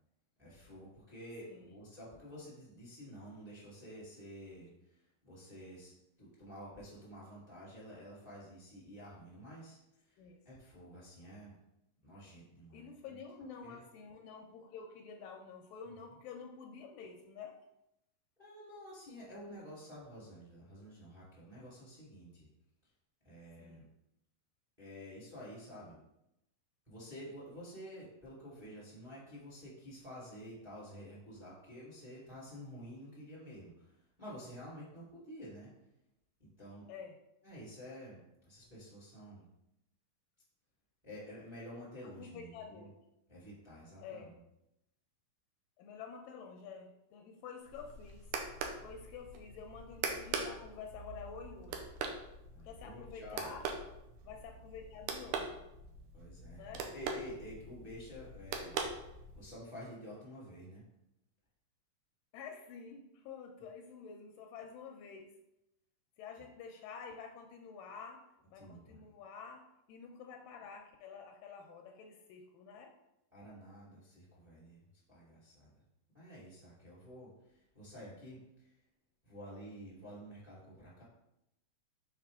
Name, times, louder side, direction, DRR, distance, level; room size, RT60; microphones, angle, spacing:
voice 1, 0.4-11.6 12.0-12.9 13.6-13.8 15.8-15.9 18.4-22.5 23.2-23.8 24.8-26.0 26.8-35.7 36.4-36.9 37.4-39.4 41.0-42.9 43.3-44.4 52.5-53.5 56.1-58.7 59.0-60.8 68.5-69.0 73.3-74.8 75.1-75.7 76.1-78.7 79.2-81.0, equal, 15° right, -7 dB, 1.4 m, -50 dB
voice 2, 12.7-17.6 23.6-23.9 36.9-37.2 42.0-42.9 44.0-44.3 45.8-48.3 48.8-51.9 52.6-53.7 54.2-55.6 56.6-56.9 62.3-65.4 66.2-68.2 68.5-72.9, left 6 dB, 80° left, 3 dB, 2.1 m, -49 dB
sound 1, 47.6-59.6, right 5 dB, 80° right, 1.8 m, -42 dB
5.8 x 4.9 x 3.5 m, 0.86 s
omnidirectional pair, 4.2 m